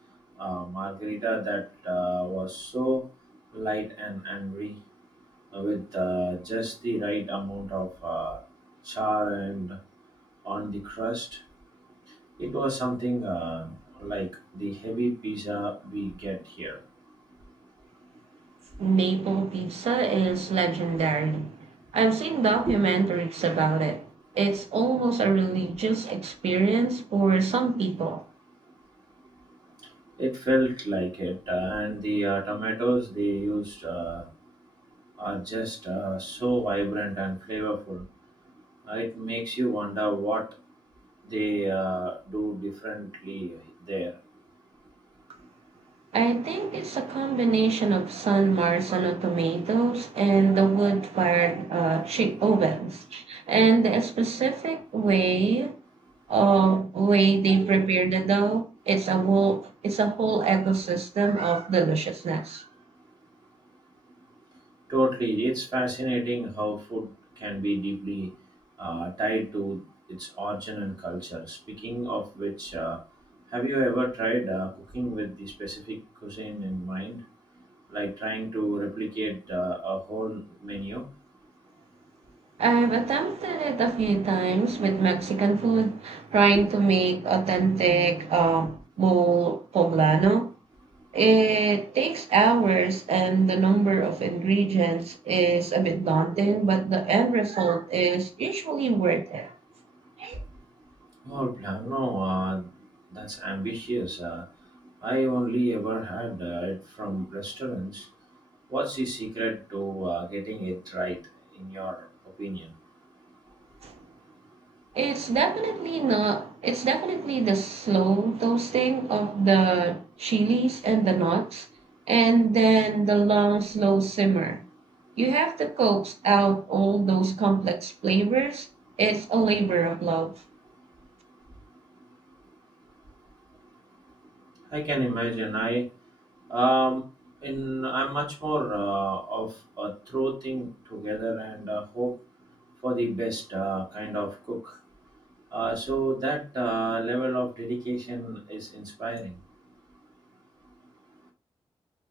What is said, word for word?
uh, margarita that uh, was so light and angry, uh, with uh, just the right amount of uh, char and on the crust. It was something uh, like the heavy pizza we get here. Maple pizza is legendary. I've seen documentaries about it. It's almost a religious experience for some people. It felt like it, and the uh, tomatoes they used uh, are just uh, so vibrant and flavorful. Uh, it makes you wonder what they uh, do differently there. I think it's a combination of San Marzano tomatoes and the wood-fired uh, chick ovens, and a specific way uh, way they prepare the dough. It's a whole it's a whole ecosystem of deliciousness. Totally, it's fascinating how food can be deeply uh, tied to its origin and culture. Speaking of which, uh, have you ever tried uh, cooking with the specific cuisine in mind, like trying to replicate uh, a whole menu? I've attempted it a few times with Mexican food, trying to make authentic uh, mole poblano. It takes hours, and the number of ingredients is a bit daunting, but the end result is usually worth it. Oh, no, uh, that's ambitious. Uh, I only ever had uh, it from restaurants. What's the secret to uh, getting it right, in your opinion? It's definitely not. It's definitely the slow toasting of the chilies and the nuts, and then the long, slow simmer. You have to coax out all those complex flavors. It's a labor of love. I can imagine. I um, in I'm much more uh, of a throw thing together and uh, hope for the best uh, kind of cook. Uh, so that uh, level of dedication is inspiring.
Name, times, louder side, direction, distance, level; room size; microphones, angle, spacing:
voice 1, 0.1-3.0 3.5-4.8 5.5-8.4 8.8-9.8 10.4-11.5 12.1-16.8 18.1-18.4 22.7-22.8 28.6-28.7 29.4-34.3 35.1-38.1 38.8-40.6 41.2-44.2 45.4-45.5 64.9-68.4 68.8-69.8 70.1-73.0 73.5-77.3 77.9-81.1 100.3-100.5 100.9-101.0 101.2-108.1 108.7-112.1 112.4-112.7 113.5-113.7 114.5-114.6 131.0-131.1 131.3-131.6 132.3-132.5 133.6-133.8 134.2-135.9 136.4-137.0 137.4-142.2 142.8-144.8 145.5-149.4, right 1 dB, 40° right, 1.7 m, -30 dB
voice 2, 18.8-21.5 21.9-24.1 24.3-28.2 46.1-55.8 56.3-62.6 82.6-90.5 91.1-99.5 100.2-100.4 113.8-113.9 114.9-121.7 122.1-124.6 125.2-128.7 129.0-130.3, right 4 dB, 85° right, 0.6 m, -23 dB
4.3 x 2.1 x 3.2 m
wide cardioid pair, 90°, 10 cm